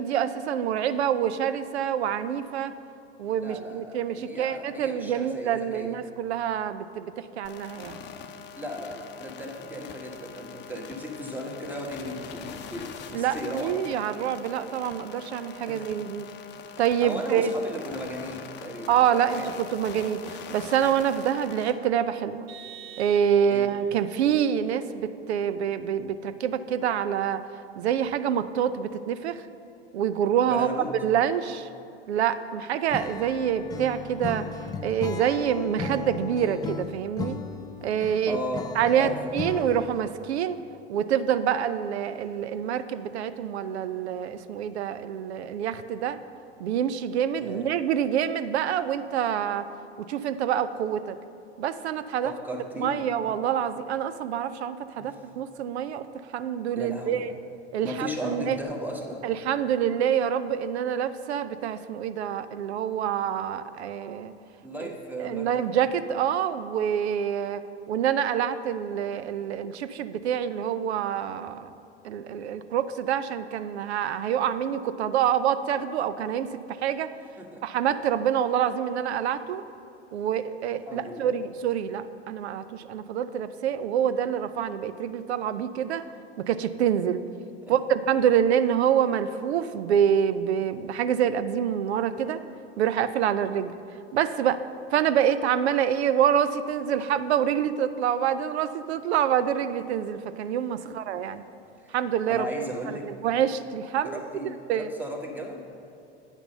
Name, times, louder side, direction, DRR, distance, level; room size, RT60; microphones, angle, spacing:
voice 1, 0.0-2.7 3.2-8.0 13.1-16.3 16.8-17.5 18.9-19.4 19.7-22.5 23.0-27.4 27.8-29.4 29.9-30.7 31.0-31.7 32.1-34.5 34.8-37.4 37.8-38.4 38.8-40.6 40.9-46.2 46.6-49.7 50.1-51.2 51.6-52.3 52.8-56.1 56.3-57.3 57.7-58.6 59.2-64.3 65.2-67.6 67.9-71.7 72.0-77.1 77.6-79.6 80.1-86.1 86.4-87.2 87.7-92.4 92.8-93.7 94.1-94.6 94.9-101.4 101.9-104.9, right 9 dB, 70° right, 13 dB, 0.6 m, -26 dB
voice 2, 3.3-6.0 8.6-13.8 15.7-15.9 17.0-19.5 23.5-23.8 30.5-31.0 38.3-39.2 47.4-47.7 52.2-53.1 55.0-55.2 56.7-57.3 57.8-59.2 64.6-65.6 77.4-77.7 80.9-81.4 87.6-87.8 100.8-101.0 101.3-101.5 101.8-101.9 102.3-103.1 104.0-105.7, equal, 5° right, 1 dB, 1.3 m, -36 dB
sound 1, 7.4-21.7, left 6 dB, 35° left, 0.8 m, -43 dB
Vehicle horn car horn honking, 22.5-23.9, right 10 dB, 40° right, 1.5 m, -45 dB
Acoustic guitar / Strum, 32.9-40.1, left 5 dB, 10° left, 0.3 m, -36 dB
9.0 x 5.9 x 6.7 m, 2.6 s
figure-of-eight pair, 80°, 34 cm